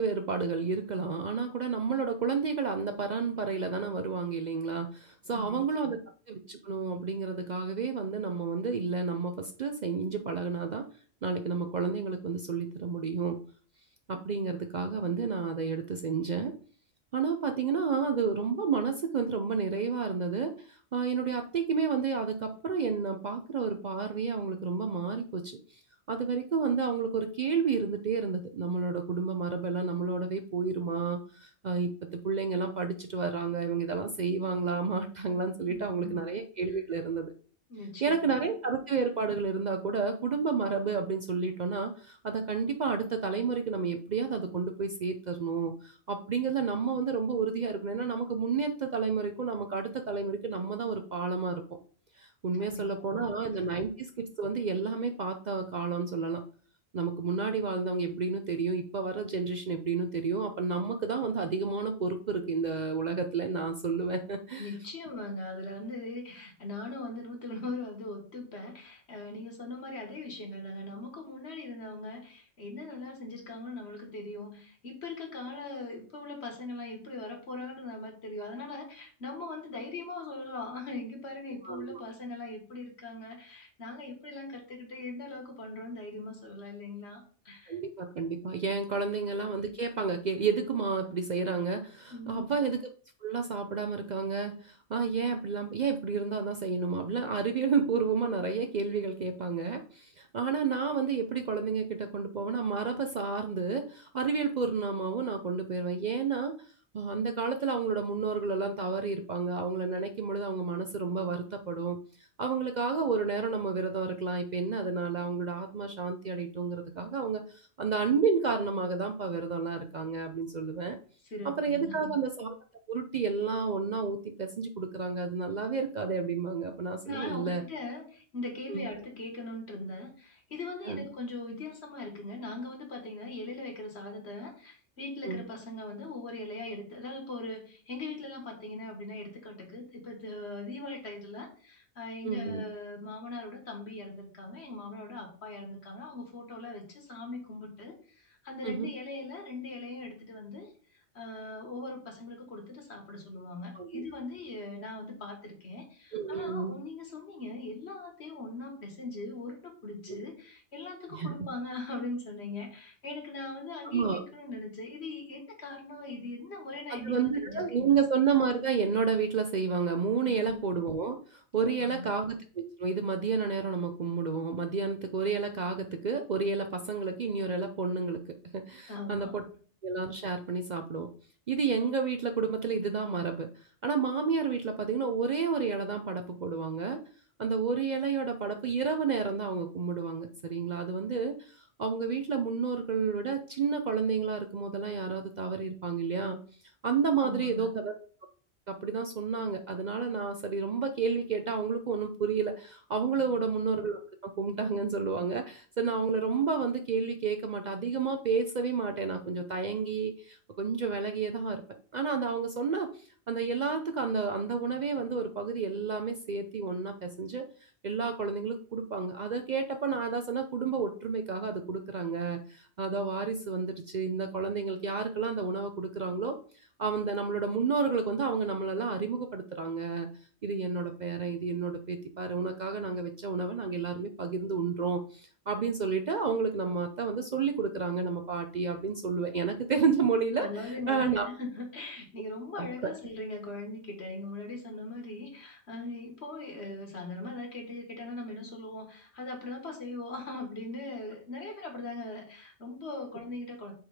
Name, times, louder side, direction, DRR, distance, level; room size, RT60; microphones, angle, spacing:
voice 1, 0.0-6.0 6.3-10.9 11.2-13.4 14.1-16.5 17.1-25.6 26.1-37.3 38.0-51.6 52.2-56.4 56.9-64.7 81.6-82.0 87.7-92.8 93.2-106.5 106.9-112.0 112.4-121.0 121.4-122.5 122.9-127.6 128.7-128.9 130.9-131.1 135.2-135.4 142.2-142.6 148.6-148.9 153.8-154.0 156.1-156.8 160.1-160.2 161.1-161.5 163.9-164.2 167.0-179.4 179.8-181.1 181.5-183.5 183.8-187.0 187.4-196.4 196.8-197.9 198.7-211.6 211.9-217.5 217.8-226.4 226.8-230.1 230.4-241.3 242.6-242.9, right 5 dB, 50° right, 6 dB, 0.6 m, -31 dB
voice 2, 5.3-5.9 35.7-36.2 36.7-36.8 37.7-38.3 52.6-53.6 64.6-87.8 92.1-92.6 121.3-122.1 127.1-164.0 164.3-168.0 170.2-170.5 171.6-172.1 178.9-179.4 197.2-197.7 203.1-203.4 240.4-253.7, left 2 dB, 65° left, 2 dB, 1.8 m, -40 dB
6.2 x 3.3 x 4.7 m, 0.43 s
omnidirectional pair, 1.2 m